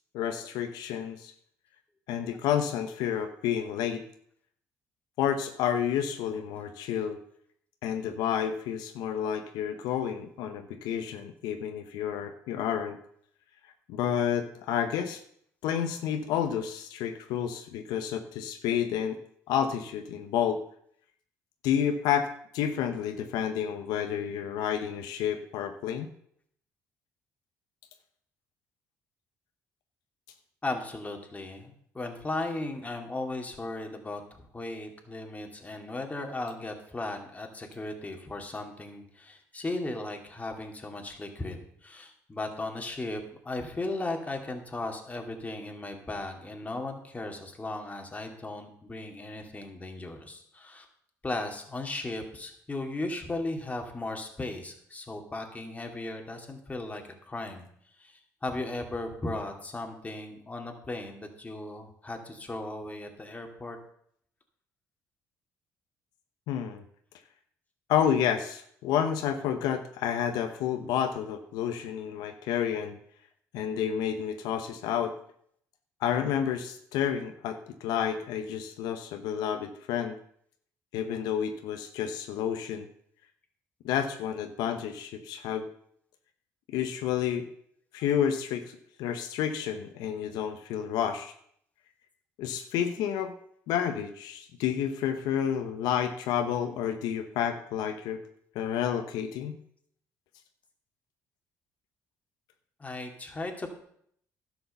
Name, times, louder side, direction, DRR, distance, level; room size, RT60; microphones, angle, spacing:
voice 1, 0.1-1.3 2.1-4.0 5.2-7.2 7.8-13.0 13.9-15.2 15.6-19.2 19.5-20.6 21.6-26.1 66.5-66.8 67.9-73.0 73.5-75.1 76.0-80.2 80.9-82.9 83.8-85.7 86.7-87.5 87.9-91.3 92.4-93.3 93.7-98.2 98.5-99.6, left 9 dB, 80° left, 7 dB, 0.9 m, -30 dB
voice 2, 30.6-50.9 51.2-57.7 58.0-63.8 102.8-103.8, left 2 dB, 20° left, 3 dB, 2.4 m, -36 dB
11.5 x 6.5 x 6.9 m, 0.66 s
supercardioid pair, 80°, 7 cm